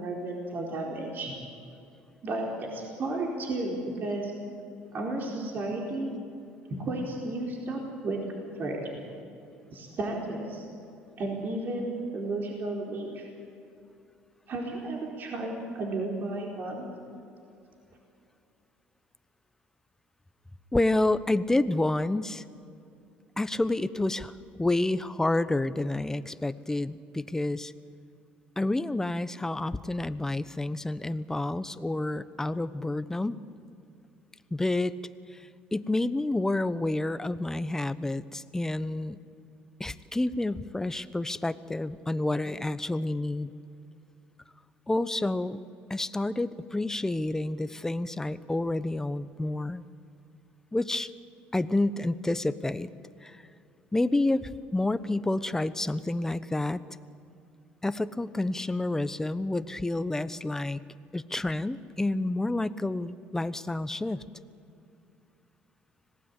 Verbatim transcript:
environmental damage. But that's hard too because our society equates new stuff with comfort, status, and even emotional relief. Have you ever tried a no-buy month? Well, I did once. Actually, it was way harder than I expected because I realized how often I buy things on impulse or out of boredom. But it made me more aware of my habits and it gave me a fresh perspective on what I actually need. Also, I started appreciating the things I already owned more, which I didn't anticipate. Maybe if more people tried something like that, ethical consumerism would feel less like a trend and more like a lifestyle shift.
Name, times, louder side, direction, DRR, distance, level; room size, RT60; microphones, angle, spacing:
voice 1, 0.0-1.3 2.2-4.3 4.9-6.1 6.7-8.8 9.7-10.7 11.2-13.3 14.5-16.9, right 2 dB, 45° right, -1 dB, 4.4 m, -33 dB
voice 2, 20.7-22.4 23.4-24.3 24.6-27.7 28.6-33.4 34.5-34.9 35.3-35.4 35.7-39.2 39.8-43.5 44.9-45.6 45.9-49.8 50.7-51.1 51.5-52.9 53.2-53.4 53.9-56.8 57.8-60.8 61.1-64.3, left 2 dB, 10° left, 14 dB, 1.0 m, -29 dB
26.0 x 18.5 x 8.4 m, 2.6 s
supercardioid pair, 90°, 5 cm